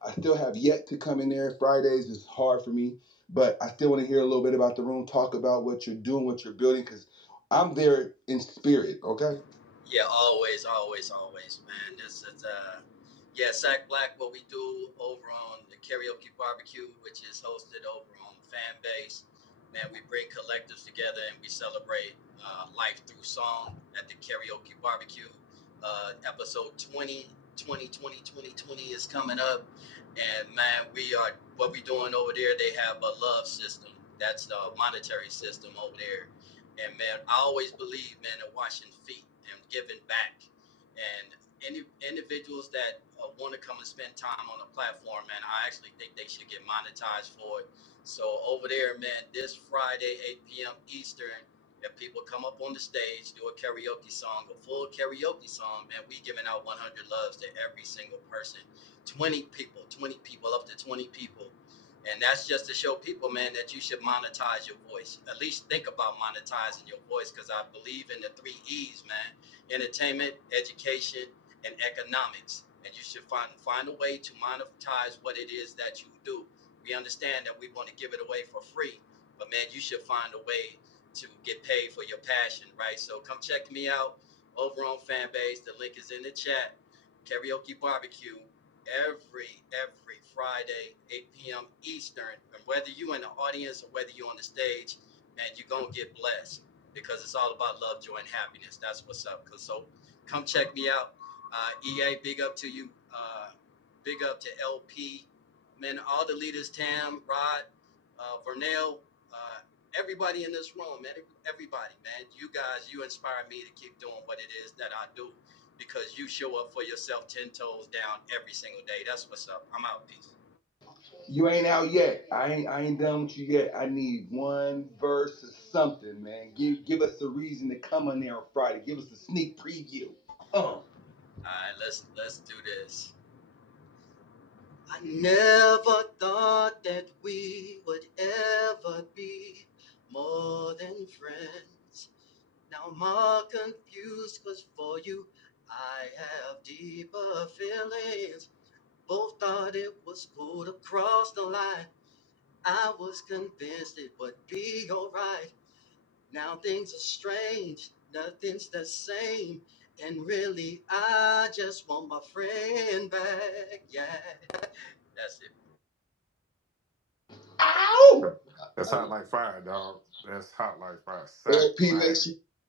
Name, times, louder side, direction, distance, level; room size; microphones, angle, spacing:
voice 1, 0.0-2.9 3.3-7.0 7.3-9.4 121.1-130.1 130.5-130.8 167.3-168.3 168.9-169.0 171.5-172.3, right 1 dB, 25° left, 0.6 m, -26 dB
voice 2, 9.8-40.3 41.0-51.4 51.8-84.1 84.5-86.7 87.3-88.4 88.9-96.6 96.9-99.8 100.2-103.5 104.0-105.2 105.8-107.6 108.2-109.0 109.3-109.6 109.9-111.1 111.4-115.6 115.9-120.4 130.4-130.5 131.2-141.6 141.9-142.1 142.7-145.2 145.7-148.5 149.1-151.9 152.6-155.5 156.3-159.6 160.0-164.4 164.7-165.5, left 6 dB, 60° left, 0.3 m, -33 dB
voice 3, 168.8-170.0 170.2-172.2, right 3 dB, 15° right, 0.4 m, -34 dB
3.5 x 2.3 x 3.4 m
head